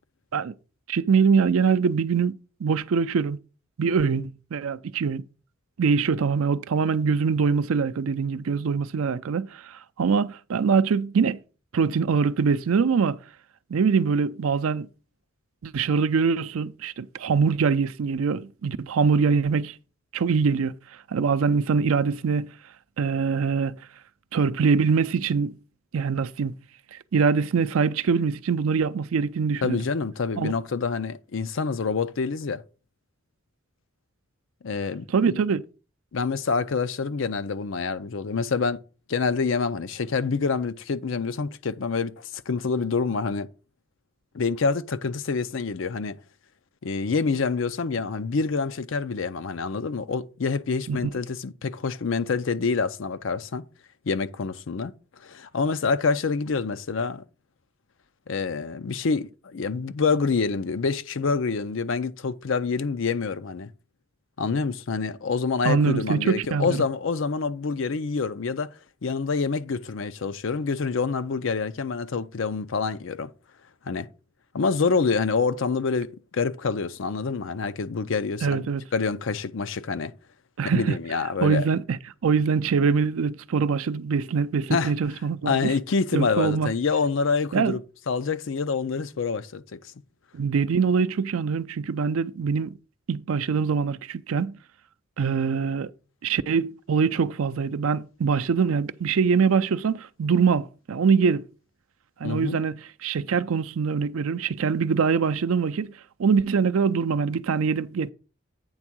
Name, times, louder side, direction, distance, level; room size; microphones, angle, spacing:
voice 1, 0.9-2.3 2.6-3.4 3.8-5.2 5.8-11.4 11.7-13.2 13.7-14.9 15.6-19.7 20.1-20.7 21.1-22.5 23.0-23.8 24.3-25.6 25.9-26.5 27.1-29.8 30.4-30.5 35.1-35.6 50.9-51.0 65.6-66.8 78.4-78.8 80.6-81.0 81.4-85.7 86.1-86.7 87.5-87.8 90.3-92.7 93.1-94.6 95.2-95.9 96.2-101.4 102.2-105.9 106.2-108.1, right 5 dB, 80° right, 0.4 m, -23 dB
voice 2, 29.6-32.6 34.6-35.0 36.1-38.8 39.1-43.5 44.3-46.2 46.8-53.6 54.1-54.9 55.2-57.2 58.3-63.7 64.4-68.7 69.0-73.3 73.9-74.1 74.5-78.6 78.9-80.1 80.6-81.7 84.7-84.9 85.5-87.8 88.1-89.8 102.2-102.6, left 4 dB, 65° left, 0.5 m, -27 dB
8.8 x 3.6 x 6.0 m
head